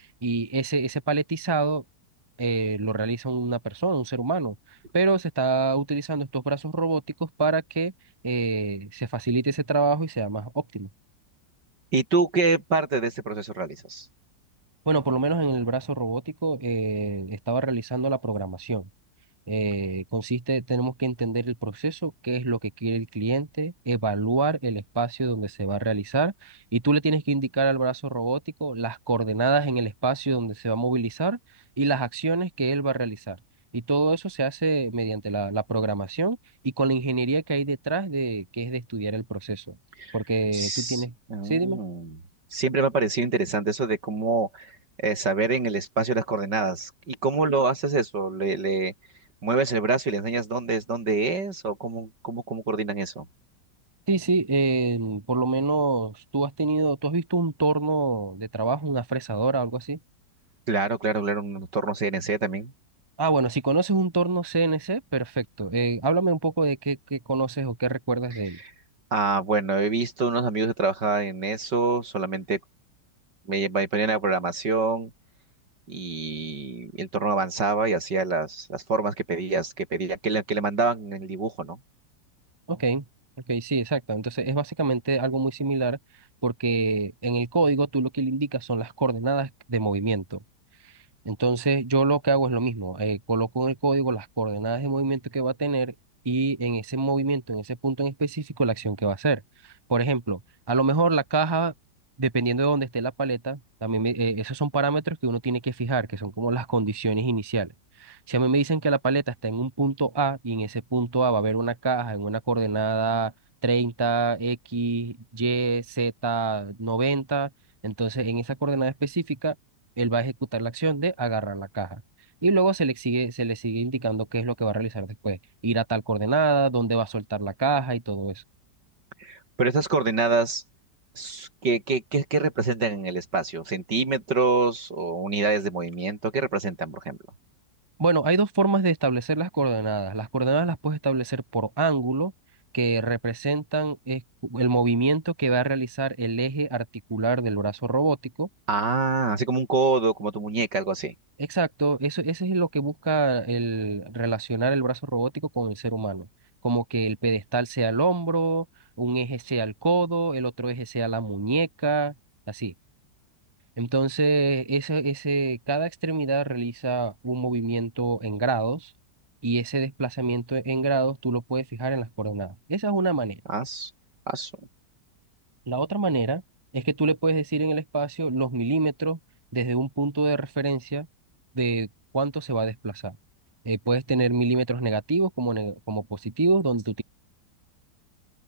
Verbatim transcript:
Y ese, ese paletizado eh, lo realiza una persona, un ser humano, pero se está utilizando estos brazos robóticos para que eh, se facilite ese trabajo y sea más óptimo. ¿Y tú qué parte de este proceso realizas? Bueno, por lo menos en el brazo robótico eh, estaba realizando la programación. Eh, consiste, tenemos que entender el proceso, qué es lo que quiere el cliente, evaluar el espacio donde se va a realizar y tú le tienes que indicar al brazo robótico las coordenadas en el espacio donde se va a movilizar y las acciones que él va a realizar. Y todo eso se hace mediante la, la programación y con la ingeniería que hay detrás de que es de estudiar el proceso. Porque tú S- tienes, sí, dime. mm, Siempre me ha parecido interesante eso de cómo eh, saber en el espacio las coordenadas. ¿Y cómo lo haces eso? ¿Le, le mueves el brazo y le enseñas dónde es, dónde es? ¿O cómo, cómo, cómo coordinan eso? Sí, sí, em, por lo menos tú has tenido, tú has visto un torno de trabajo, una fresadora, algo así. Claro, claro, claro, un entorno C N C también. Ah, bueno, si conoces un torno C N C, perfecto. Eh, háblame un poco de qué, qué conoces o qué recuerdas de él. Ah, bueno, he visto unos amigos que trabajaban en eso, solamente me, me ponían la programación y el entorno avanzaba y hacía las, las formas que pedías, que pedía, que le, que le mandaban en el dibujo, ¿no? Ok, ok, sí, exacto. Entonces es básicamente algo muy similar porque en el código tú lo que le indicas son las coordenadas de movimiento. Entonces, yo lo que hago es lo mismo, eh, coloco en el código las coordenadas de movimiento que va a tener y en ese movimiento, en ese punto en específico, la acción que va a hacer. Por ejemplo, a lo mejor la caja, dependiendo de dónde esté la paleta, también me- eh, esos son parámetros que uno tiene que fijar, que son como las condiciones iniciales. Si a mí me dicen que la paleta está en un punto A y en ese punto A va a haber una caja en una coordenada treinta X, Y, Z, noventa, entonces en esa coordenada específica él va a ejecutar la acción de agarrar la caja. Y luego se le sigue, se le sigue indicando qué es lo que va a realizar después. Ir a tal coordenada, dónde va a soltar la caja y todo eso. Pero esas coordenadas, s- ¿qué, qué, qué, qué representan en el espacio? ¿Centímetros o unidades de movimiento? ¿Qué representan, por ejemplo? Bueno, hay dos formas de establecer las coordenadas. Las coordenadas las puedes establecer por ángulo, que representan eh, el movimiento que va a realizar el eje articular del brazo robótico. Ah, así como un codo, como tu muñeca, algo así. Exacto, eso, eso es lo que busca el relacionar el brazo robótico con el ser humano, como que el pedestal sea el hombro, un eje sea el codo, el otro eje sea la muñeca, así. Entonces, ese, ese, cada extremidad realiza un movimiento en grados y ese desplazamiento en grados tú lo puedes fijar en las coordenadas. Esa es una manera. As, aso. La otra manera es que tú le puedes decir en el espacio los milímetros desde un punto de referencia de cuánto se va a desplazar. Eh, puedes tener milímetros negativos como, ne- como positivos, donde tú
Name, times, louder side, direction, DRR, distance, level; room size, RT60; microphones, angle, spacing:
voice 1, 0.2-1.8 2.4-4.5 4.9-7.9 8.2-10.9 14.9-18.8 19.5-31.4 31.8-33.4 33.7-36.4 36.6-39.6 40.1-41.1 41.4-41.8 54.1-60.0 63.2-68.6 82.7-83.0 83.5-86.0 86.4-90.4 91.2-95.9 96.2-100.4 100.7-101.7 102.2-107.7 108.0-113.3 113.6-117.5 117.8-119.5 120.0-122.0 122.4-125.4 125.6-128.4 138.0-142.3 142.7-146.8 147.1-148.5 151.5-156.3 156.6-158.6 159.0-162.1 162.5-162.7 163.8-168.9 169.4-173.4 175.7-176.4 176.7-179.2 179.5-181.1 181.5-181.9 182.1-183.1 183.6-187.0, right 3 dB, 15° right, 1.2 m, -25 dB
voice 2, 11.9-14.1 40.0-40.2 40.5-42.2 42.5-44.7 45.0-48.9 49.4-53.2 60.7-62.7 69.1-72.6 73.5-75.1 75.9-81.8 129.2-130.6 131.2-137.2 148.7-151.1 173.5-173.9 174.3-174.5, right 3 dB, 75° right, 4.7 m, -26 dB
open air
omnidirectional pair, 1.9 m